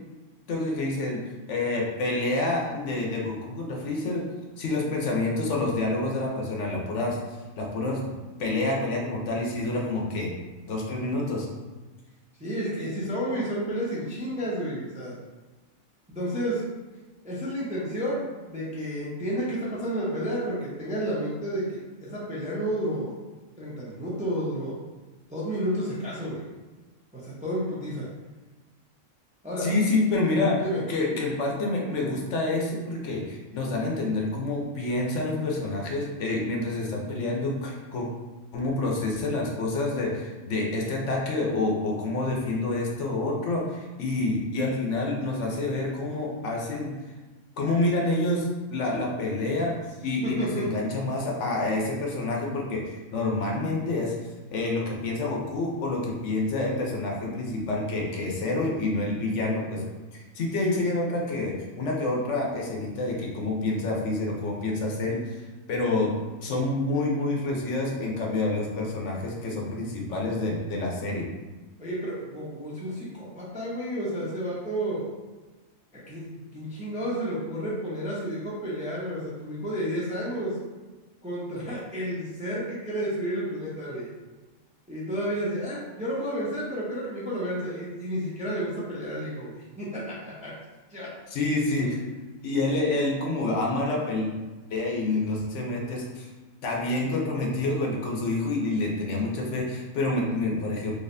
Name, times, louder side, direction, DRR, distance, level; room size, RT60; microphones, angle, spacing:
voice 1, 0.5-1.2 1.5-4.3 4.6-8.1 8.4-10.3 10.7-11.5 29.6-38.1 38.5-46.9 47.6-49.7 50.0-54.2 54.5-59.8 60.1-66.1 66.4-71.3 91.3-92.0 92.4-94.3 94.7-96.3 96.6-100.9, left 2 dB, 70° left, -1 dB, 1.0 m, -28 dB
voice 2, 12.4-15.1 16.1-16.6 17.2-18.2 18.5-23.1 23.6-24.7 25.3-26.5 27.1-28.1 29.4-29.7 30.6-30.8 50.2-50.7 71.8-75.1 76.1-80.6 81.2-84.1 84.9-90.6 90.9-91.1 91.5-91.9, equal, 10° right, -7 dB, 0.5 m, -31 dB
4.0 x 2.9 x 2.6 m, 1.2 s
omnidirectional pair, 1.3 m